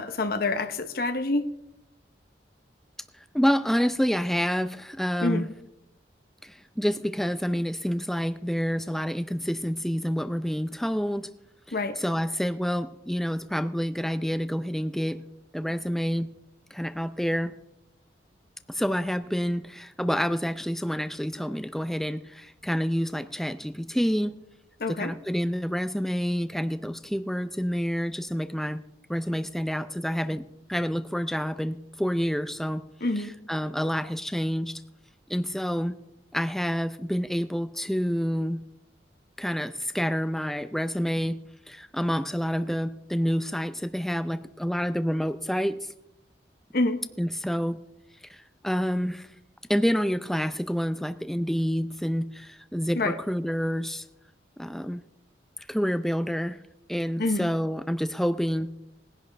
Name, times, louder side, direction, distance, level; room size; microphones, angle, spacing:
voice 1, 0.0-1.5 5.2-5.4 11.7-12.0 24.8-25.1 33.0-33.3 46.7-47.0 53.0-53.2 57.2-57.4, left 2 dB, 55° left, 0.9 m, -27 dB
voice 2, 3.3-5.5 6.4-11.3 11.7-15.2 15.5-16.3 16.7-17.5 18.7-24.4 24.9-28.8 29.1-32.8 33.2-34.8 35.3-35.9 36.3-38.6 39.4-41.4 41.7-45.8 47.2-47.8 48.3-49.3 49.7-54.0 54.6-55.0 55.7-56.6 56.9-58.7, equal, ahead, 0.5 m, -28 dB
20.0 x 10.5 x 3.4 m
head